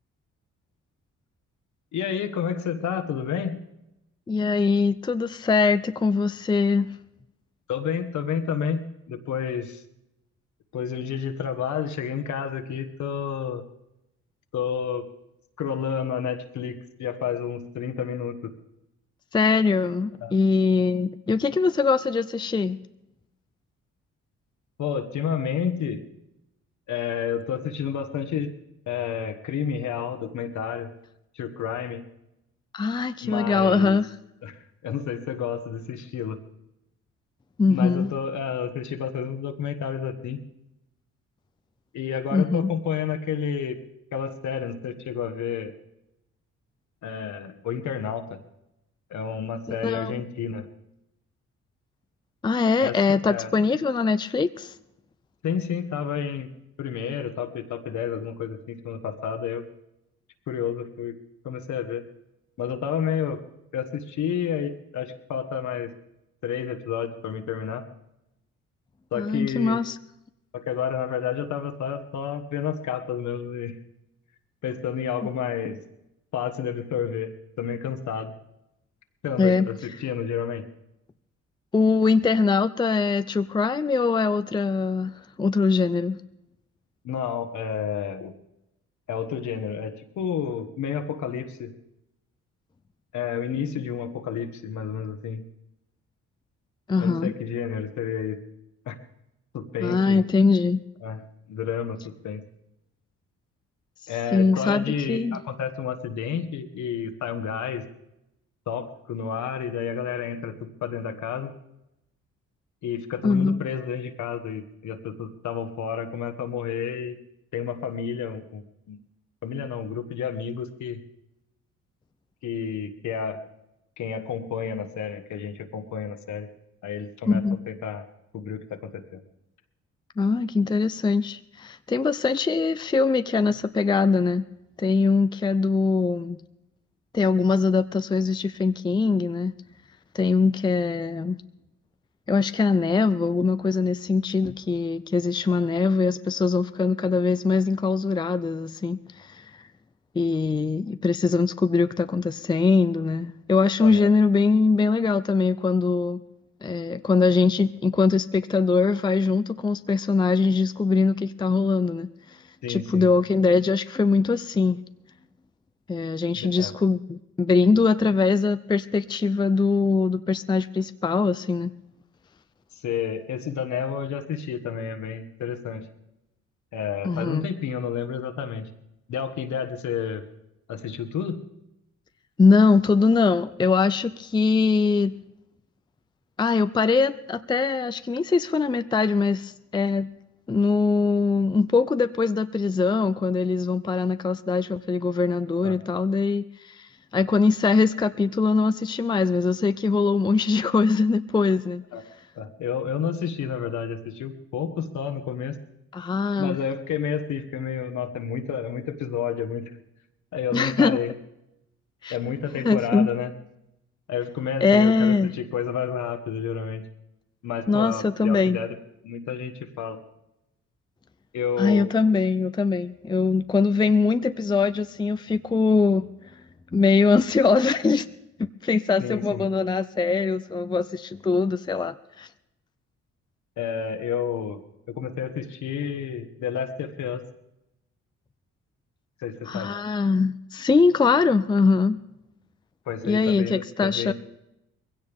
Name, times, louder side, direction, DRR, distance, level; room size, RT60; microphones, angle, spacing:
voice 1, 1.9-3.6 7.7-9.8 10.7-13.6 14.5-15.1 15.6-18.5 20.2-20.3 24.8-26.0 26.9-28.5 28.9-30.9 31.3-32.0 33.2-34.0 34.4-36.4 37.7-40.4 41.9-43.8 44.1-45.7 47.0-48.3 49.1-50.7 52.8-53.5 55.4-56.5 56.8-59.6 60.5-61.2 61.4-62.1 62.6-63.4 63.7-65.9 66.4-67.8 69.1-69.8 70.5-73.8 74.6-75.8 76.3-78.3 79.2-80.7 87.0-88.3 89.1-91.7 93.1-95.4 97.0-98.4 98.9-99.0 99.5-100.2 101.0-102.4 104.1-107.8 108.7-111.5 112.8-117.2 117.5-118.6 118.9-119.0 119.4-121.0 122.4-123.5 124.0-126.5 126.8-128.0 128.3-129.2 153.8-154.1 162.6-163.1 166.3-166.7 172.8-175.9 176.7-178.7 179.1-180.2 180.7-181.4 195.6-195.8 201.9-202.0 202.4-205.6 206.4-209.7 210.3-211.1 212.1-213.3 214.1-216.9 217.4-218.8 219.0-220.0 221.3-221.9 229.0-229.5 233.6-234.6 234.9-237.2 239.2-239.7 242.9-244.1, left 8 dB, 70° left, 7 dB, 1.4 m, -30 dB
voice 2, 4.3-6.9 19.3-22.8 32.7-34.1 37.6-38.1 42.3-42.7 49.7-50.1 52.4-54.7 69.1-70.0 79.4-79.7 81.7-86.2 96.9-97.3 99.8-100.8 104.3-105.4 113.2-113.6 127.3-127.6 130.2-134.5 134.8-136.4 137.1-139.5 140.1-141.4 142.3-149.5 150.2-156.2 156.6-162.1 162.7-164.8 165.9-171.7 177.0-177.5 182.4-185.1 186.4-190.1 190.5-201.8 205.9-206.6 210.5-211.0 212.0-212.2 212.6-213.1 214.6-215.3 217.7-218.6 221.6-226.1 226.7-228.1 228.4-232.3 239.5-242.0 243.0-244.1, left 4 dB, 15° left, 12 dB, 0.4 m, -22 dB
21.0 x 16.0 x 3.5 m, 0.87 s
cardioid pair, 90°, 30 cm